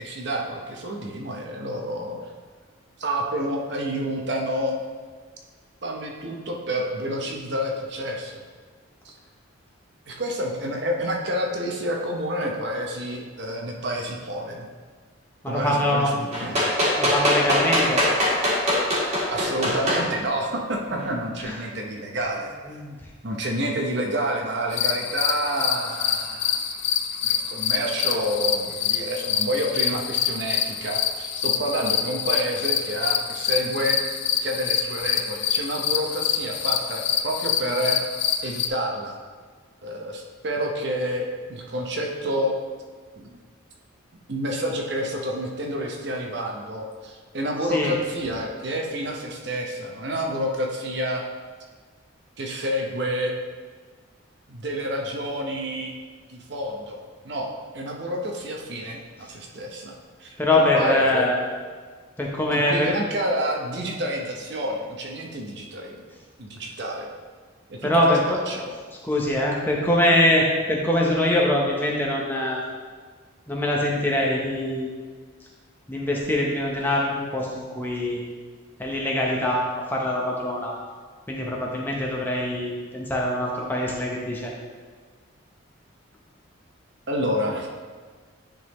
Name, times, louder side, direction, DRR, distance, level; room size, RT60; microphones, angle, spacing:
voice 1, 0.0-2.3 3.0-4.8 5.8-8.4 9.0-9.1 10.1-14.7 15.5-16.7 19.3-22.5 23.2-26.6 27.2-34.0 34.4-38.0 38.4-39.2 39.8-42.5 43.2-43.3 44.3-51.2 52.4-53.4 54.5-55.9 56.3-59.9 60.2-61.3 62.5-66.0 66.4-67.1 67.7-68.7 87.1-87.7, equal, 55° right, 0 dB, 0.8 m, -29 dB
voice 2, 15.4-16.1 17.0-18.0 20.9-21.0 21.4-21.6 22.7-23.0 47.7-47.9 60.4-61.4 62.2-63.0 67.8-68.4 69.0-72.6 73.5-74.9 75.9-78.2 78.8-80.7 81.3-84.5, left 1 dB, 10° left, -3 dB, 0.8 m, -23 dB
sound 1, 16.3-20.0 21.0-21.1, left 1 dB, 35° right, 1.7 m, -21 dB
sound 2, 24.7-38.7, left 8 dB, 60° left, 0.4 m, -26 dB
10.0 x 3.9 x 3.1 m, 1.5 s
head